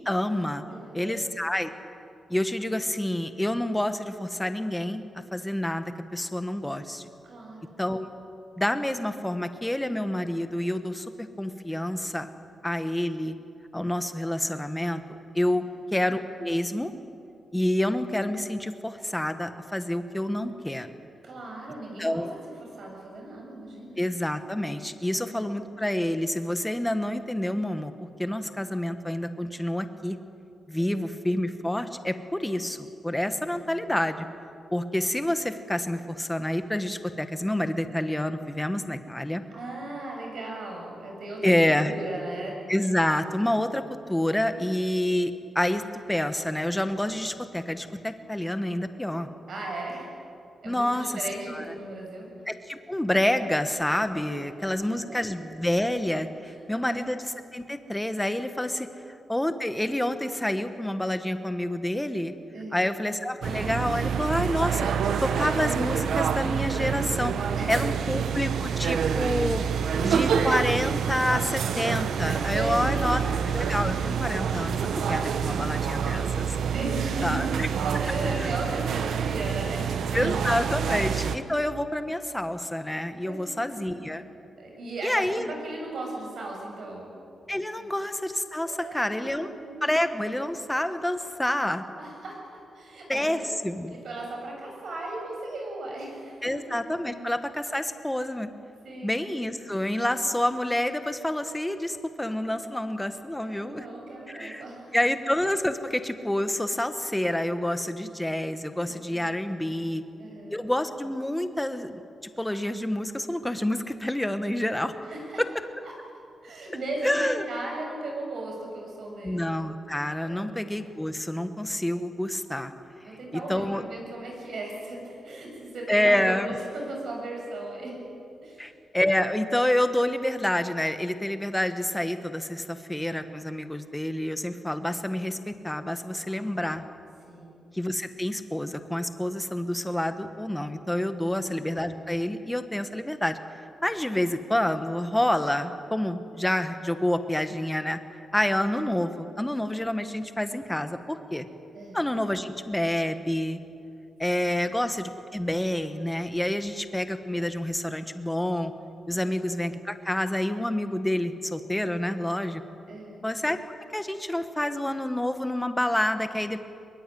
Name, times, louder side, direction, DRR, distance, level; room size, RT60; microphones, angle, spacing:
voice 1, 0.0-0.6 0.9-1.7 2.3-5.0 5.3-7.1 7.8-8.1 8.6-12.3 12.6-13.3 13.7-15.6 15.9-16.9 17.5-20.9 22.0-22.3 24.0-27.9 28.2-30.2 30.7-34.2 34.7-39.4 41.4-41.9 42.7-45.8 46.1-49.3 50.6-51.2 51.5-51.6 52.5-58.9 59.3-62.3 62.7-64.9 65.2-67.3 67.7-69.6 70.0-73.2 73.5-76.6 77.2-77.7 78.4-78.5 80.1-84.2 85.0-85.5 87.5-89.5 89.8-91.8 93.1-94.0 96.4-98.5 99.0-103.9 104.3-104.6 104.9-110.0 110.5-112.0 112.4-114.9 115.4-115.5 117.0-117.4 119.2-122.7 123.3-123.8 125.9-126.5 128.6-136.8 137.7-143.4 143.8-148.0 148.3-151.5 151.9-153.6 154.2-158.7 159.1-162.6 163.2-163.6 163.9-166.6, left 1 dB, 5° left, 9 dB, 1.3 m, -28 dB
voice 2, 0.6-1.4 7.2-7.7 15.5-15.8 21.2-22.2 22.6-24.0 25.1-25.5 30.8-31.1 33.5-33.7 39.5-42.6 49.5-50.1 50.6-52.3 54.3-55.2 56.4-57.0 62.5-62.9 67.5-67.7 68.3-68.4 72.5-73.3 76.7-77.3 77.7-80.2 83.2-84.3 84.6-87.1 87.8-87.9 88.7-89.9 92.0-93.4 93.9-96.6 97.1-97.2 98.8-99.2 102.6-102.9 103.4-105.0 109.1-109.3 109.5-110.6 115.1-115.4 116.4-119.5 120.2-120.6 123.0-128.0 128.4-128.7 136.1-136.6 137.3-137.6 141.2-141.4 151.7-152.1 154.5-154.7 159.2-159.6 162.9-163.2, right 2 dB, 60° right, 0 dB, 7.6 m, -37 dB
sound 1, 63.4-81.4, right 7 dB, 85° right, 1.1 m, -27 dB
23.0 x 22.0 x 9.3 m, 2.6 s
wide cardioid pair, 155°, 0 cm